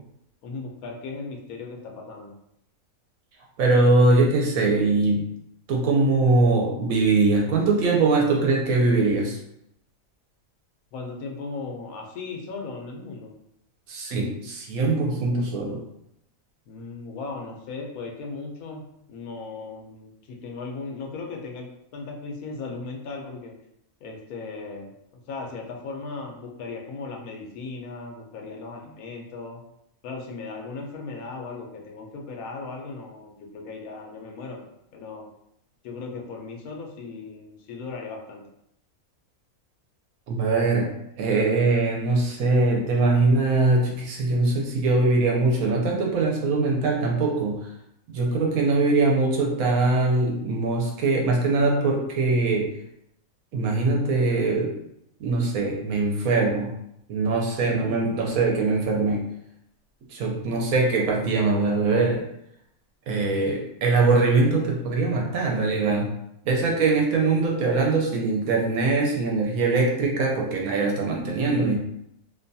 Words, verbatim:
Vamos a buscar qué es el misterio que está pasando. Pero yo qué sé, ¿y tú cómo vivirías? ¿Cuánto tiempo más tú crees que vivirías? ¿Cuánto tiempo así, solo en el mundo? Sí, cien por ciento solo. Wow, no sé, puede que mucho. No, si tengo algún, no creo que tenga tantas crisis de salud mental porque, este, o sea, de cierta forma buscaría como las medicinas, buscaría los alimentos. Claro, si me da alguna enfermedad o algo que tengo que operar o algo, no, yo creo que ahí ya, ya me muero. Pero yo creo que por mí solo sí, sí duraría bastante. A ver, eh, no sé, te imaginas, yo qué sé, yo no sé si yo viviría mucho, no tanto por la salud mental tampoco. Yo creo que no viviría mucho tal, más que, más que nada porque, imagínate, no sé, me enfermo, no sé, no, me, no sé de qué me enfermé, yo no sé qué pastilla me voy a beber. Eh, el aburrimiento te podría matar, en realidad. Esa que en este mundo estoy hablando sin internet, sin energía eléctrica, porque nadie la está manteniendo.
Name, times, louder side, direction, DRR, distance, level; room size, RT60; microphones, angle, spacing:
voice 1, 0.4-2.4 10.9-13.3 16.7-18.8 19.1-21.7 21.9-23.5 24.0-29.6 30.0-34.6 34.9-35.3 35.8-38.5 48.2-48.4 57.6-58.0, left 3 dB, 80° left, 1 dB, 1.0 m, -37 dB
voice 2, 3.6-5.2 5.7-9.4 13.9-15.8 40.3-47.6 48.1-52.7 53.5-54.8 55.2-56.7 57.1-59.2 60.1-62.2 63.1-66.1 66.4-71.8, right 3 dB, 85° right, 0 dB, 1.1 m, -22 dB
2.8 x 2.2 x 2.6 m, 0.78 s
omnidirectional pair, 1.5 m